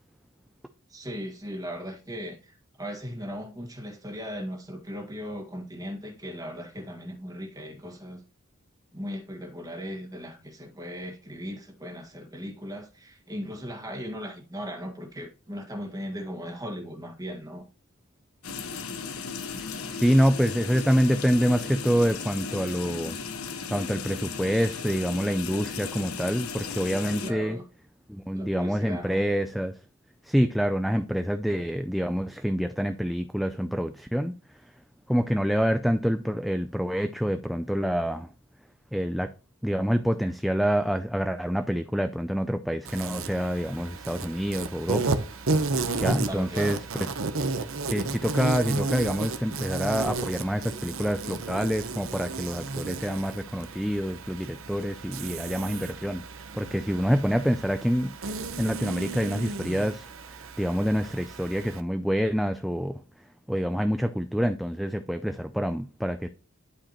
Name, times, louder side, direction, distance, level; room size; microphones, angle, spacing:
voice 1, 0.9-8.2 8.9-17.6 27.2-27.6 28.3-29.3 46.3-46.8, equal, 15° right, 1.7 m, -38 dB
sound 1, 18.4-27.3, left 5 dB, 85° left, 1.1 m, -36 dB
voice 2, 19.5-23.2 23.7-27.6 28.1-29.8 30.2-34.7 35.1-38.3 38.9-39.3 39.6-45.2 45.4-47.1 47.9-56.2 56.5-66.3, equal, ahead, 0.3 m, -27 dB
Insect, 42.8-61.8, right 3 dB, 70° right, 0.9 m, -33 dB
11.5 x 5.1 x 3.0 m
head